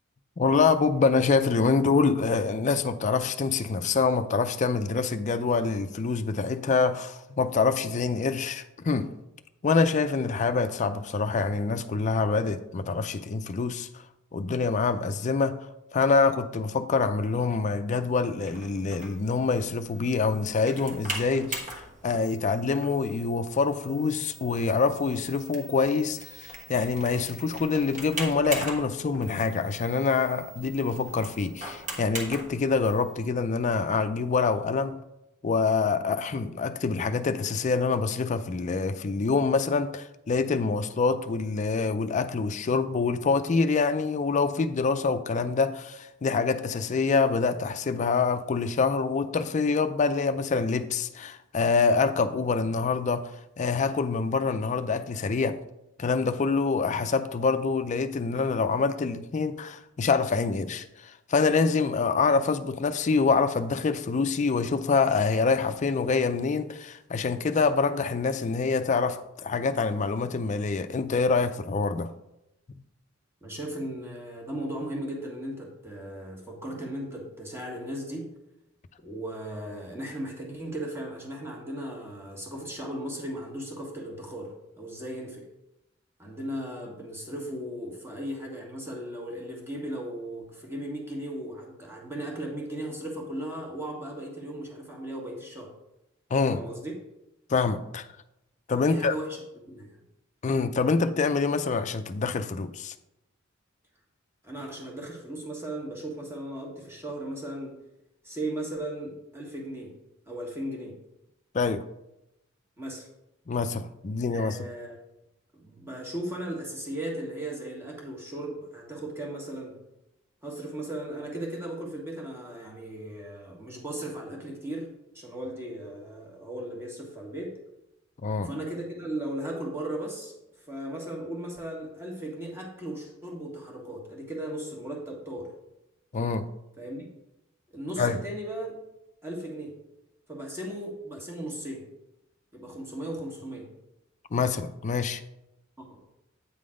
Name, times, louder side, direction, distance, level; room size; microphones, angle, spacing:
voice 1, 0.4-9.1 9.6-13.9 14.3-15.6 15.9-34.9 35.4-53.3 53.6-55.6 56.0-72.1 96.3-96.6 97.5-98.1 98.7-99.2 100.4-102.9 111.5-111.8 113.5-114.6 128.2-128.5 136.1-136.5 138.0-138.2 144.3-145.2, left 4 dB, 35° left, 0.4 m, -26 dB
sound 1, 18.4-33.1, right 2 dB, 40° right, 1.2 m, -41 dB
voice 2, 73.4-78.3 79.0-85.5 86.2-95.7 96.5-96.9 98.7-99.4 99.7-100.0 100.8-100.9 104.4-107.7 108.2-109.9 110.3-111.0 112.8-113.1 114.3-115.0 115.5-119.8 120.4-127.6 128.4-135.5 136.8-137.0 137.7-138.8 139.2-139.7 140.3-141.8 142.5-143.7 145.8-146.0, right 1 dB, 15° right, 1.4 m, -37 dB
8.5 x 3.8 x 4.9 m
head